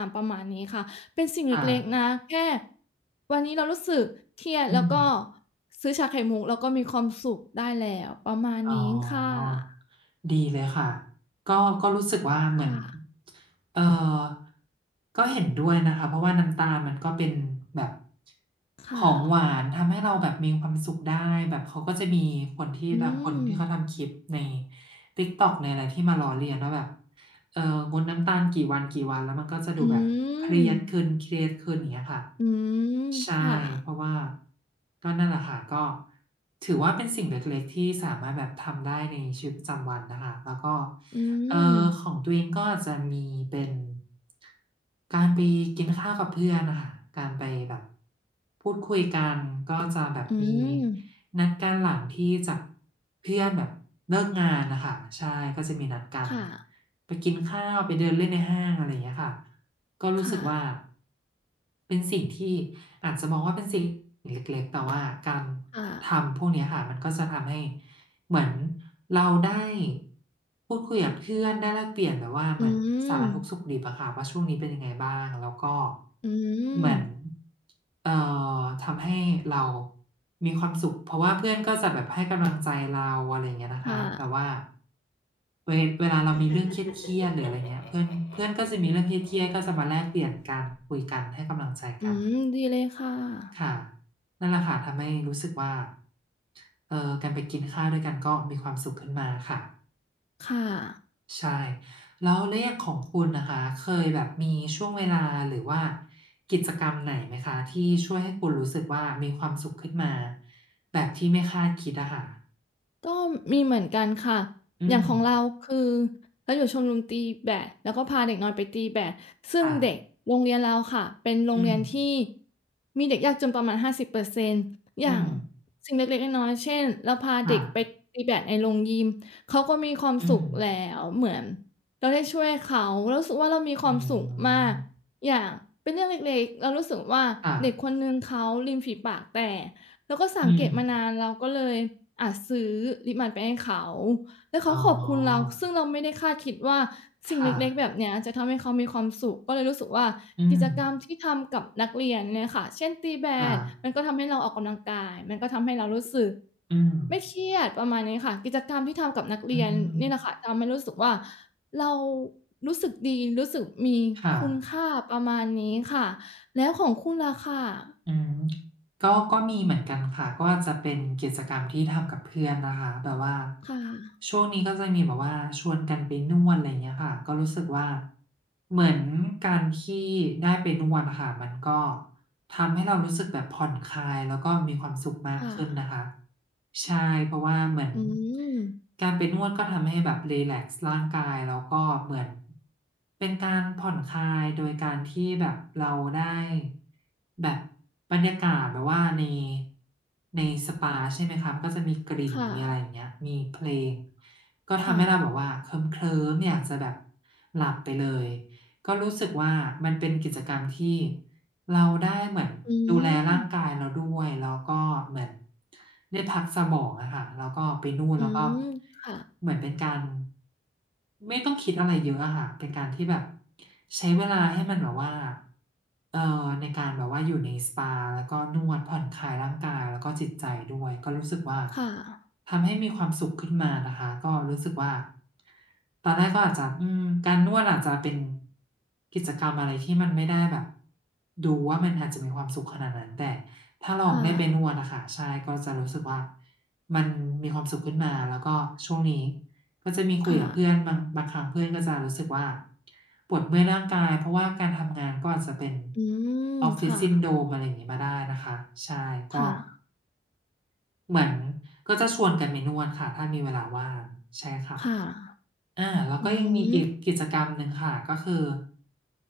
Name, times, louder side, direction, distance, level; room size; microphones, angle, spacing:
voice 1, 0.0-2.6 3.3-4.1 4.4-5.3 5.8-9.6 12.6-12.9 18.8-19.1 22.9-23.6 29.8-30.9 32.4-33.8 41.1-41.9 50.3-51.0 56.2-56.6 60.2-60.5 65.7-66.0 72.6-73.4 76.2-77.0 83.8-84.2 92.0-93.5 100.4-101.0 113.0-114.5 114.9-116.1 116.5-120.0 120.3-122.3 123.0-124.7 125.0-125.4 125.8-127.9 128.1-131.6 132.0-134.8 135.2-135.6 135.9-156.3 157.1-161.5 161.7-162.3 162.6-167.9 173.6-174.1 185.3-185.7 187.9-188.7 202.3-202.7 204.8-205.1 212.7-213.5 218.2-219.2 231.7-232.2 244.1-244.5 250.2-250.5 256.0-257.1 259.3-259.6 264.8-265.3 266.2-266.9, left 4 dB, 35° left, 0.3 m, -27 dB
voice 2, 4.7-5.0 8.6-9.6 10.2-11.0 11.5-12.9 13.7-14.3 15.1-17.9 18.9-26.9 27.2-30.0 30.5-32.2 33.1-34.3 35.0-36.0 36.6-44.0 44.4-44.5 45.1-47.8 48.6-50.8 51.3-52.6 53.2-53.7 54.1-56.4 57.1-59.3 60.0-60.8 61.9-65.6 66.0-68.0 68.3-68.7 69.1-70.0 70.7-72.7 73.1-75.9 76.7-77.3 78.0-79.8 80.4-84.6 85.7-92.2 93.5-93.9 94.4-95.9 96.6-96.7 96.9-99.7 101.3-106.0 106.5-110.3 110.9-112.3 114.8-115.1 119.6-119.8 121.5-121.8 125.1-125.4 127.4-127.7 130.2-130.6 133.8-134.8 137.4-137.6 140.4-140.8 144.7-145.5 147.3-147.7 150.4-150.8 153.4-153.7 156.7-157.1 159.5-160.0 164.2-164.5 168.1-168.5 169.0-173.5 174.2-178.0 178.7-182.0 182.5-186.1 186.7-188.1 189.0-192.4 193.2-196.7 197.4-197.6 198.1-199.6 200.3-204.0 204.7-206.9 207.5-208.4 208.8-211.1 211.7-212.6 212.9-215.3 215.7-215.8 216.1-218.5 219.4-220.2 221.2-223.3 223.9-225.4 226.1-231.7 232.5-235.0 236.0-238.3 239.1-240.6 241.4-246.3 246.9-249.3 249.8-252.6 253.3-255.9 256.6-259.6 261.1-261.6 261.9-264.8 265.8-268.6, right 1 dB, 30° right, 1.4 m, -27 dB
Laughter, 86.2-90.8, left 2 dB, 80° left, 1.3 m, -44 dB
7.6 x 6.2 x 3.7 m
head